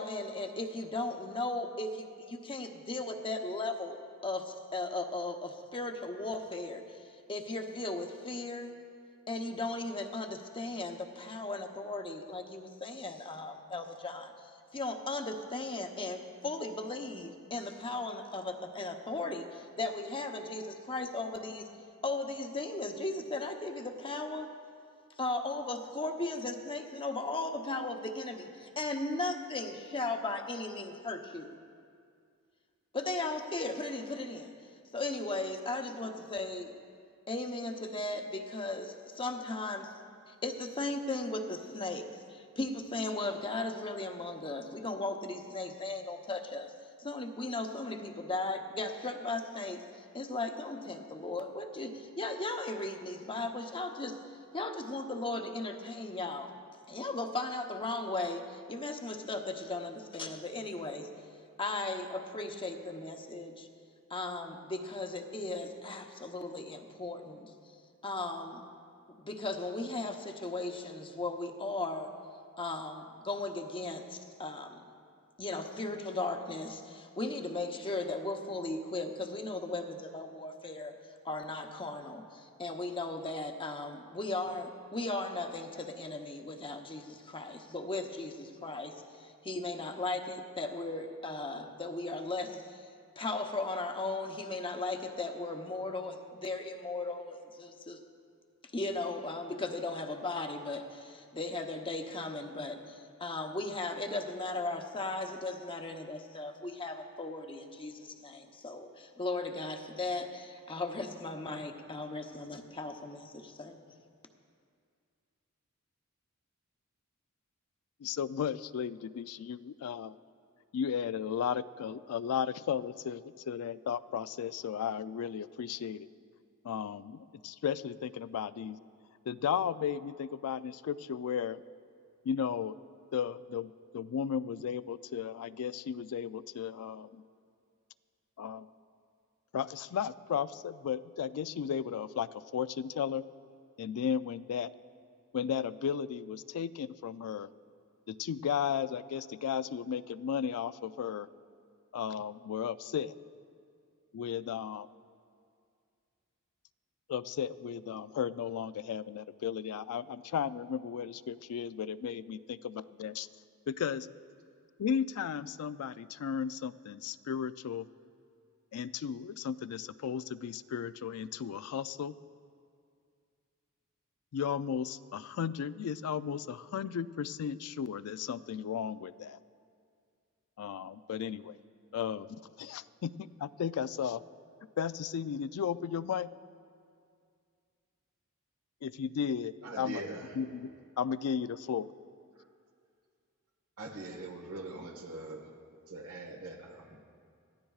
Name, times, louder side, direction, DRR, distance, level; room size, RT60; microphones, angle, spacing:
voice 1, 0.0-4.0 4.2-6.8 7.3-8.7 9.3-14.3 14.7-21.7 22.0-24.5 25.2-31.5 32.9-34.5 34.9-36.7 37.3-39.9 40.3-46.7 47.0-54.2 54.5-56.5 56.9-61.1 61.6-63.7 64.1-67.5 68.0-68.7 69.1-72.1 72.6-74.8 75.4-80.9 81.2-92.9 93.2-98.0 98.7-113.8, left 2 dB, 25° left, 4 dB, 0.8 m, -37 dB
voice 2, 118.0-120.2 120.7-126.1 126.6-128.8 129.3-131.6 132.2-132.8 133.1-137.2 138.4-138.7 139.5-143.2 143.8-144.7 145.3-147.5 148.1-151.3 151.9-153.1 154.1-154.9 157.1-163.3 163.7-164.1 164.8-167.9 168.7-172.1 174.3-179.4 180.6-181.6 181.9-184.2 184.8-186.3 188.8-190.0 190.3-190.7 191.0-191.9, left 8 dB, 80° left, 17 dB, 0.3 m, -35 dB
voice 3, 189.6-190.3 193.8-195.5 195.9-196.9, right 2 dB, 85° right, 2 dB, 1.3 m, -42 dB
22.0 x 14.5 x 2.4 m, 2.2 s
head